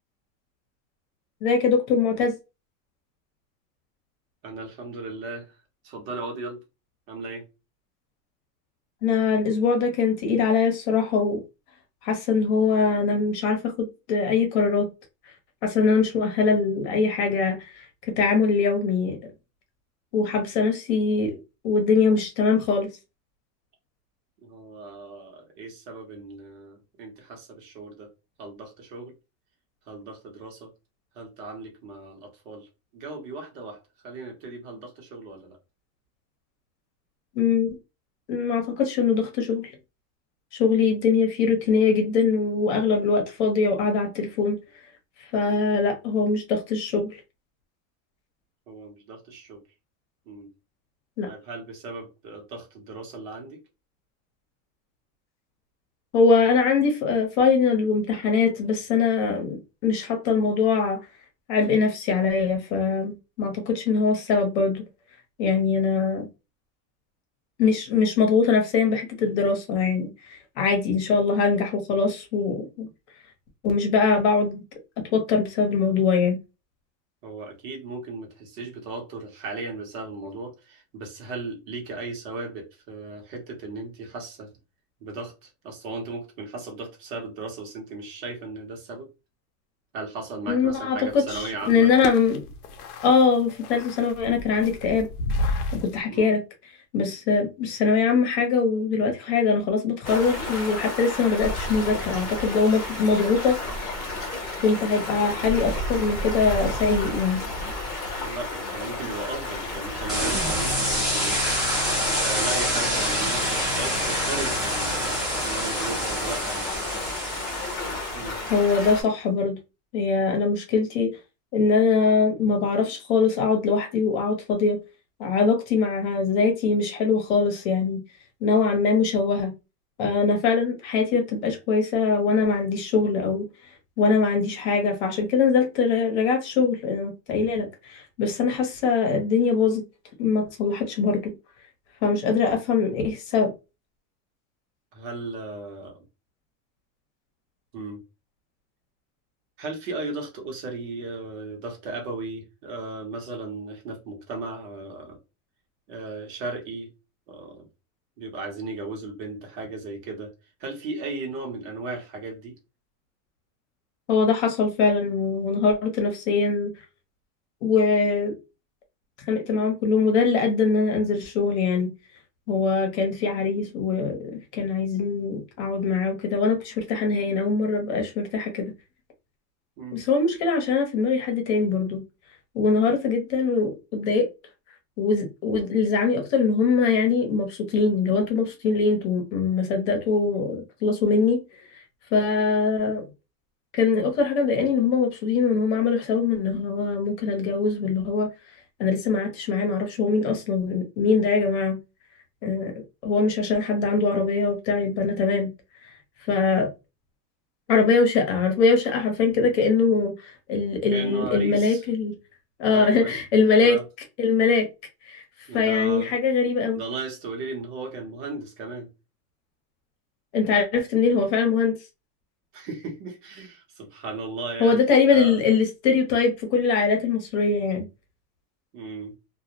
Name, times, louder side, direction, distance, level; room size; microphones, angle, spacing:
voice 1, 1.4-2.4 9.0-11.4 12.0-14.9 15.6-19.3 20.1-21.4 21.6-22.9 37.3-37.7 38.3-39.6 40.6-44.6 45.3-47.2 51.2-51.3 56.1-61.0 61.5-64.8 65.4-66.3 67.6-72.9 73.6-74.6 75.1-76.4 90.5-92.4 93.0-95.1 95.7-96.4 96.9-103.6 104.6-107.4 118.5-119.6 119.9-121.2 121.5-124.8 125.2-128.0 128.4-129.5 130.0-133.5 134.0-139.8 140.2-141.3 142.0-143.5 164.1-166.7 167.6-168.3 169.3-171.9 172.5-178.7 179.9-182.0 182.5-184.3 185.0-191.4 192.1-193.1 193.7-198.3 198.8-201.8 202.4-202.7 203.0-205.5 206.3-206.7 207.7-212.2 212.6-213.8 214.2-214.7 215.1-215.2 215.5-216.8 220.3-221.8 224.6-227.9, left 5 dB, 55° left, 0.8 m, -22 dB
voice 2, 4.4-5.5 5.8-6.6 7.1-7.4 24.4-28.1 28.4-29.1 29.9-30.7 31.2-32.7 32.9-33.8 34.0-35.6 48.7-49.6 50.3-50.5 51.3-53.6 77.2-84.5 85.0-89.1 89.9-91.9 96.1-96.3 108.2-111.4 112.2-116.7 118.1-118.4 144.9-146.0 147.7-148.0 149.6-155.2 155.9-156.9 157.3-157.7 158.2-160.3 160.6-162.5 179.8-180.0 210.9-211.8 212.7-213.1 213.6-213.8 215.5-216.1 216.7-218.9 222.5-224.8 225.1-225.4 228.7-229.1, right 3 dB, 50° right, 0.9 m, -36 dB
sound 1, 91.1-96.0, left 2 dB, 85° left, 0.6 m, -32 dB
Stream, 100.0-119.0, left 2 dB, 20° left, 1.0 m, -32 dB
sound 2, 110.1-118.3, equal, ahead, 0.6 m, -27 dB
2.3 x 2.0 x 2.8 m
supercardioid pair, 165°, 42 cm